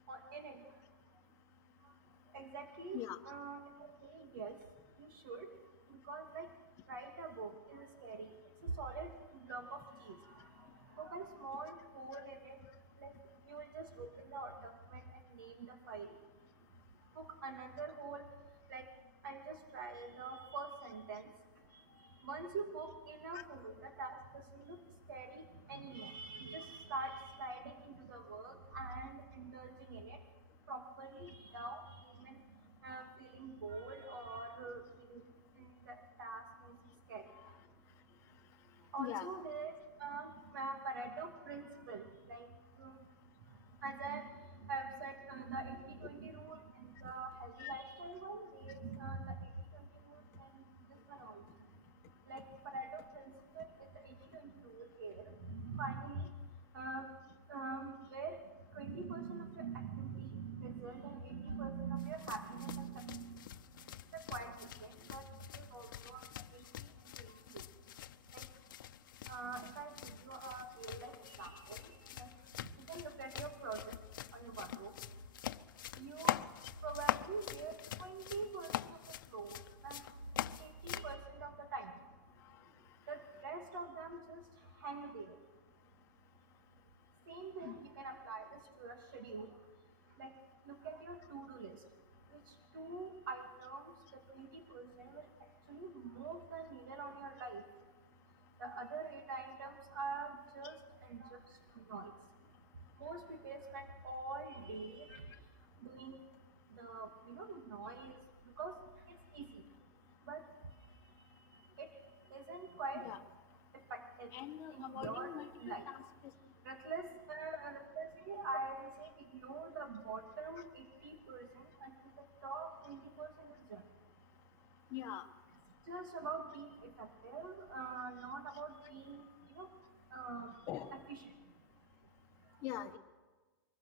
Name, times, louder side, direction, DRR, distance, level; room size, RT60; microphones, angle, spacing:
voice 1, 0.1-0.6 1.8-1.9 2.3-4.6 5.0-5.5 5.9-6.5 6.9-8.3 8.6-10.7 11.0-12.6 13.0-13.1 13.5-15.0 15.3-16.1 17.2-18.2 18.7-18.9 19.2-21.2 22.2-24.8 25.1-30.2 30.7-32.4 32.8-35.2 35.6-36.8 37.1-37.3 38.9-39.7 40.0-42.5 42.8-43.0 43.8-50.6 50.9-51.4 52.3-56.3 56.7-57.1 57.5-58.4 58.7-63.6 64.1-65.3 65.5-66.2 66.5-66.9 67.2-67.6 68.3-68.5 69.3-71.9 72.2-72.3 72.8-73.9 74.3-74.9 76.0-76.4 76.8-78.9 79.3-80.1 80.6-81.9 83.1-84.4 84.8-85.4 87.3-89.5 90.2-90.3 90.6-91.8 92.3-92.4 92.7-93.9 94.3-95.2 95.7-97.6 98.6-101.4 101.7-102.1 103.0-105.3 105.8-106.2 106.7-108.2 108.6-108.8 109.3-109.5 110.3-110.4 111.8-111.9 112.3-113.1 113.9-114.3 114.7-115.9 116.6-121.9 122.4-123.8 125.9-129.2 129.5-129.7 130.1-130.5 130.8-131.3, right 4 dB, 75° right, 4 dB, 2.5 m, -45 dB
sound 1, 62.0-81.1, left 12 dB, 75° left, 0.8 m, -45 dB
voice 2, 114.3-116.0 124.9-125.3 130.7-130.9 132.6-133.0, left 12 dB, 25° left, 6 dB, 1.2 m, -43 dB
24.5 x 21.5 x 6.5 m, 1.3 s
supercardioid pair, 170°, 11 cm